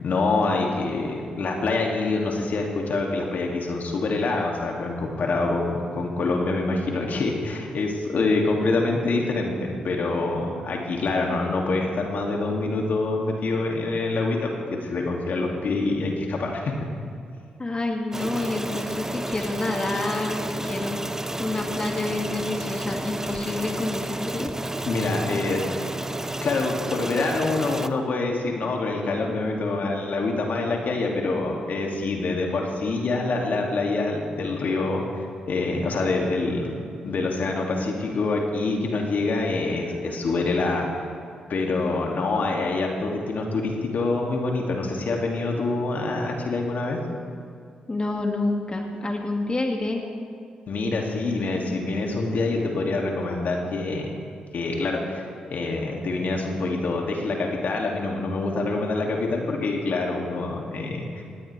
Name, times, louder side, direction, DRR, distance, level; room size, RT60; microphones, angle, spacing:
voice 1, 0.0-16.8 24.9-25.6 26.4-35.0 35.5-36.8 37.0-40.9 41.5-47.0 50.7-54.2 54.5-61.2, left 3 dB, 60° left, 0 dB, 2.5 m, -26 dB
voice 2, 17.6-24.5 47.9-50.0, left 2 dB, 30° left, 1 dB, 2.2 m, -28 dB
sound 1, 18.1-27.9, right 1 dB, 15° right, 0.9 m, -31 dB
19.0 x 17.5 x 3.4 m, 2.3 s
hypercardioid pair, 40°, 3 cm